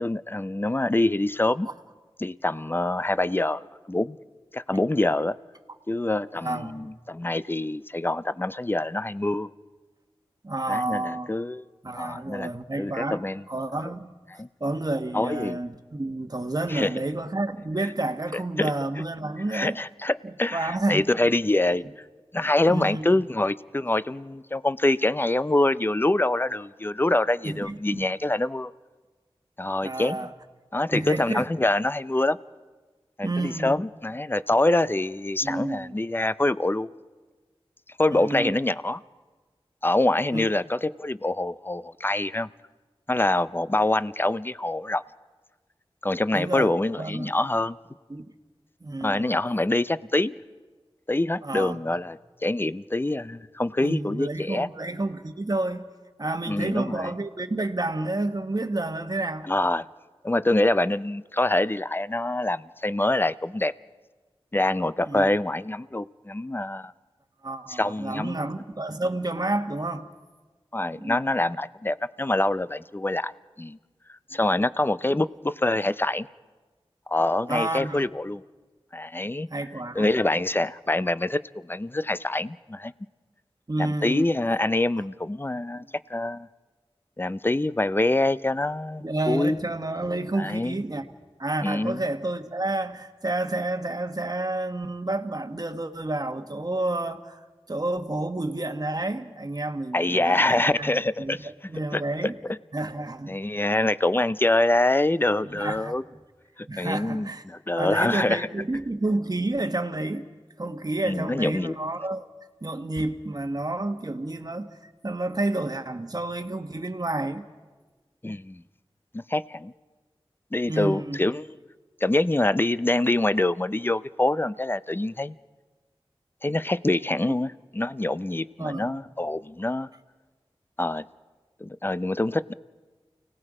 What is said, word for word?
Tôi nghĩ rằng nếu mà đi thì đi sớm, đi tầm uh, hai ba giờ, bốn chắc là bốn giờ á, chứ uh, tầm À, tầm này thì Sài Gòn tầm năm sáu giờ là nó hay mưa, à, đấy, nên là cứ à, nên là rồi may cứ quá recommend có có người tối thì à, thổ dân ở đấy có khác biết cả các khung giờ mưa nắng nữa. Quá. thì tôi hay đi về, nó hay lắm bạn, Ừ. cứ ngồi tôi ngồi trong trong công ty cả ngày không mưa, vừa lú đầu ra đường vừa lú đầu ra về đường về nhà cái là nó mưa, rồi chán. À, Đó thì cứ tầm năm sáu giờ nó hay mưa lắm, rồi cứ đi ừ. sớm, đấy, rồi tối đó thì, thì sẵn là đi ra phố đi bộ luôn. Phố đi bộ hôm nay thì Ừ. nó nhỏ, ở ngoài hình Ừ. như là có cái phố đi bộ hồ hồ hồ Tây phải không? Nó là hồ bao quanh cả nguyên cái hồ nó rộng, còn trong này Đúng phố đi rồi. bộ Nguyễn Huệ nhỏ hơn, rồi Ừ. nó nhỏ hơn, bạn đi chắc một tí tí hết À, đường, gọi là trải nghiệm tí uh, không khí của ừ, giới lấy trẻ. không lấy không khí thôi. À mình Ừ, thấy đúng còn có rồi. cái bến Bạch Đằng nữa, không biết giờ nó thế nào. À, nhưng mà tôi nghĩ là bạn nên có thể đi lại, nó làm xây mới lại cũng đẹp, ra ngồi cà Ừ. phê ở ngoài ngắm luôn, ngắm uh, À, sông, ngắm ngắm ngắm bờ sông cho mát đúng không? ngoài nó nó làm lại cũng đẹp lắm nếu mà lâu rồi bạn chưa quay lại. Ừ. Xong rồi nó có một cái buff- buffet hải sản ở ngay cái phố À, đi bộ luôn. Đấy, hay quá. tôi nghĩ là bạn sẽ bạn bạn bạn thích cùng bạn thích hải sản mà thấy làm Ừ. tí uh, anh em mình cũng uh, chắc uh, làm tí vài ve cho nó Ờ, vui. cho nó lấy không Đấy. khí nhỉ. À Ừ. có thể tôi sẽ sẽ sẽ sẽ sẽ bắt bạn đưa tôi vào chỗ chỗ phố Bùi Viện đấy, anh em mình Ây da. đường đấy. Thì uh, là cũng ăn chơi đấy, được được. Được được. Ở đấy tôi thấy tôi thích cái không khí ở trong đấy, không khí ở Ừ, trong nó đấy nhộn nhịp. nó nhộn nhịp mà nó kiểu như nó nó nó thay đổi hẳn so với không khí bên ngoài ấy. Ừ, nó khác hẳn. Đi từ Ừ. kiểu cảm giác như là đi đang đi ngoài đường mà đi vô cái phố đó một cái là tự nhiên thấy thấy nó khác biệt hẳn luôn á, nó nhộn nhịp mà Ờ. nó ồn, nó ờ ờ nhưng mà tôi không thích.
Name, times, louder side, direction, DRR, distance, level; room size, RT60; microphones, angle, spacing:
voice 1, 0.0-1.7 2.2-4.2 4.5-5.3 5.9-9.5 10.7-11.6 12.0-12.5 12.8-13.4 13.8-13.9 14.3-14.5 15.1-15.6 16.7-16.9 18.6-18.7 19.5-21.8 22.3-28.7 29.6-30.2 30.7-32.4 33.2-36.9 38.0-39.0 39.8-42.5 43.1-45.0 46.0-47.8 49.0-50.3 51.1-54.7 56.5-57.1 59.5-59.8 60.2-63.7 64.5-66.9 67.7-68.5 70.7-73.3 73.6-73.8 74.1-76.3 77.1-78.4 78.9-79.5 79.9-82.9 83.8-86.5 87.2-89.6 90.4-90.8 91.6-92.0 99.9-101.5 101.9-102.0 102.4-102.6 103.3-106.0 106.6-108.5 111.0-111.7 118.2-118.6 119.1-119.7 120.5-121.5 122.0-125.3 126.4-129.9 130.8-131.0 131.6-132.5, left 2 dB, 20° left, 16 dB, 0.6 m, -25 dB
voice 2, 6.4-6.8 10.4-11.3 11.8-13.2 13.5-14.1 14.6-19.8 20.2-21.1 22.7-23.1 27.4-28.0 29.8-30.3 30.9-31.5 33.2-33.8 35.4-36.0 38.1-38.6 40.3-40.5 46.3-46.7 47.0-47.3 48.1-48.3 48.8-49.3 51.4-51.8 53.8-55.8 56.2-59.5 65.0-65.3 67.4-70.1 70.9-71.2 74.3-74.4 77.5-78.1 79.5-80.1 83.7-84.3 85.8-85.9 89.0-91.1 91.4-97.4 97.7-100.9 101.2-101.4 101.7-102.4 102.7-103.4 105.5-105.9 106.7-107.4 107.7-110.2 110.6-112.3 112.6-117.4 120.7-121.2 128.6-129.0, right 2 dB, 40° right, 7 dB, 1.4 m, -30 dB
29.5 x 18.5 x 5.0 m, 1.3 s
wide cardioid pair, 45°, 10 cm